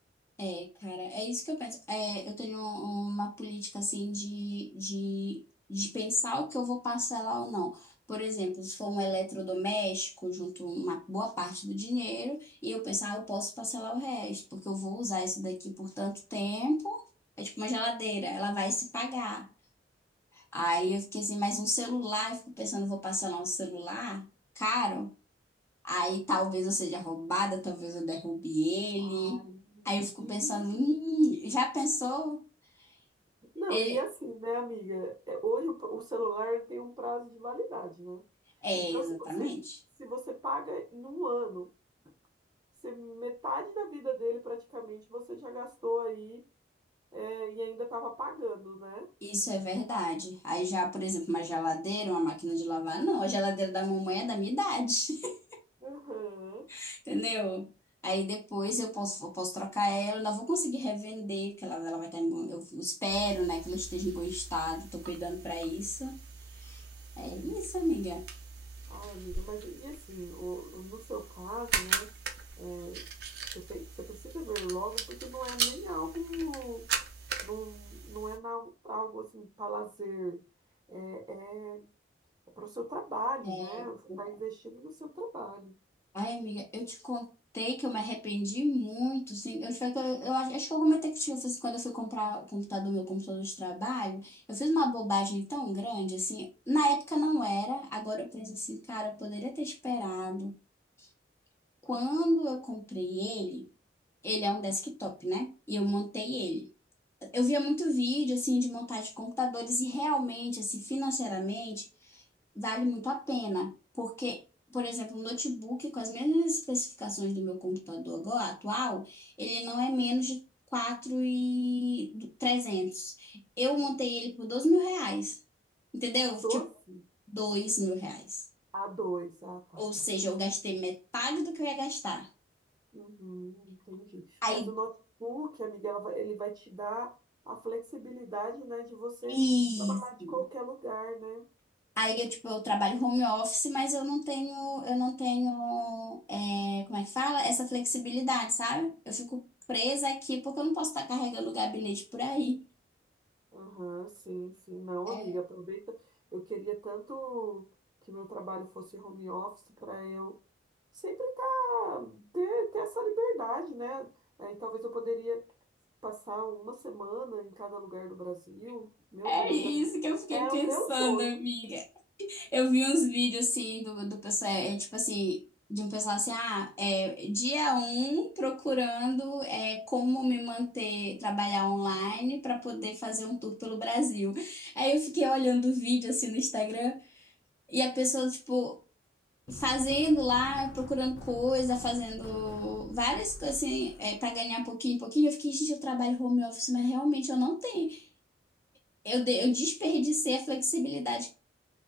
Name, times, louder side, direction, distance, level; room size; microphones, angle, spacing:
voice 1, 0.4-5.4 5.7-17.0 17.4-19.5 20.5-24.3 24.6-25.1 25.8-29.4 29.8-32.4 33.7-34.0 38.6-39.7 49.2-55.4 56.7-57.7 58.0-66.2 66.6-66.8 67.2-68.2 83.4-84.2 86.1-87.3 87.5-100.5 101.8-103.7 104.2-106.7 107.2-112.2 112.6-114.4 114.7-120.4 120.7-125.4 125.9-126.6 127.3-128.4 129.8-132.3 134.4-134.7 139.3-140.4 142.0-149.4 149.7-152.6 155.1-155.3 169.2-171.8 172.2-175.4 175.7-187.3 187.7-188.8 189.5-198.1 199.0-201.3, left 1 dB, 15° left, 0.7 m, -31 dB
voice 2, 29.0-31.0 33.5-38.2 38.7-39.0 39.4-39.6 40.0-41.7 42.8-46.4 47.1-49.1 55.8-56.7 67.2-67.6 68.9-72.1 72.6-73.0 73.5-76.8 77.4-80.4 80.9-81.8 82.6-85.7 123.8-123.9 126.4-127.0 128.7-129.8 132.9-134.9 135.2-137.1 137.5-139.4 139.9-141.4 153.5-155.8 156.3-157.6 158.1-160.3 160.9-164.1 164.4-165.4 166.0-169.8 170.3-171.4, right 1 dB, 25° right, 0.7 m, -37 dB
sound 1, 63.1-78.4, right 6 dB, 60° right, 0.5 m, -39 dB
sound 2, 189.5-194.7, left 2 dB, 80° left, 0.6 m, -47 dB
3.8 x 2.6 x 2.2 m
head